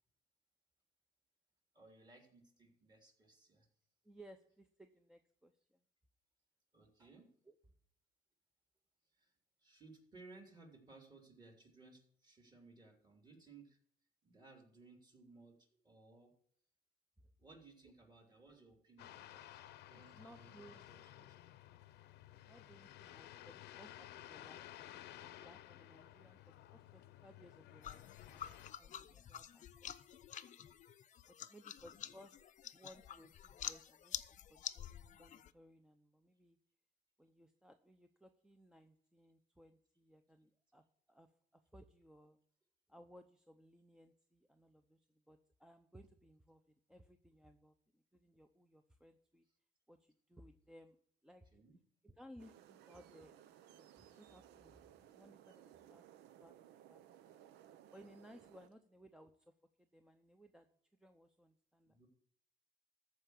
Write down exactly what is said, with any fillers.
Or you like me to take the next question? Yes, please take the next question. Okay. Should parents have the password to their children's social media account? Do you think that's doing too much, or what do you think about that? What's your opinion on that? It's not doing too much. It's not doing too much, but it's all part of your life as a black and a Nigerian. For the first twenty-five years of your life, you don't need to have access to social media. But maybe for the first one to eighteen years, and when she's controlling, monitoring, and or maybe when you start, when you're clocking nineteen, twenty, I can aff- aff- afford you or award you some leniency and all of those things. But I'm going to be involved in everything you're involved in, including your who you're friends with, what you do with them. Like Okay. you can't leave things out there. You you just have to monitor the situations throughout the entire process. But in a nice way, not in a way that would suffocate them, and in a way that the children will also understand that.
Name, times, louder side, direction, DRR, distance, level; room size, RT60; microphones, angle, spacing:
voice 1, 1.7-3.7 6.7-7.3 9.2-9.3 9.6-13.8 14.2-16.3 17.4-19.6 19.9-21.4 28.2-28.3 28.9-29.2 32.1-32.2 51.5-51.8 53.9-55.1 61.8-62.1, right 3 dB, 25° right, 2 dB, 3.3 m, -61 dB
voice 2, 4.0-5.8 7.5-7.6 17.2-17.3 19.9-20.8 22.5-29.9 31.3-32.4 32.7-34.2 34.5-36.6 37.2-40.8 41.1-42.4 42.9-46.6 46.9-49.4 49.9-51.0 51.2-51.5 52.0-54.7 55.1-56.0 56.4-56.5 56.9-57.0 57.3-57.5 57.9-60.7 61.0-62.0, equal, 5° right, 5 dB, 0.7 m, -62 dB
sound 1, 19.0-28.7, left 13 dB, 80° left, 0.8 m, -55 dB
sound 2, 27.8-35.5, left 10 dB, 45° left, 0.6 m, -48 dB
sound 3, 52.4-58.7, right 11 dB, 80° right, 0.7 m, -61 dB
14.0 x 4.7 x 8.2 m, 0.62 s
cardioid pair, 110°, 17 cm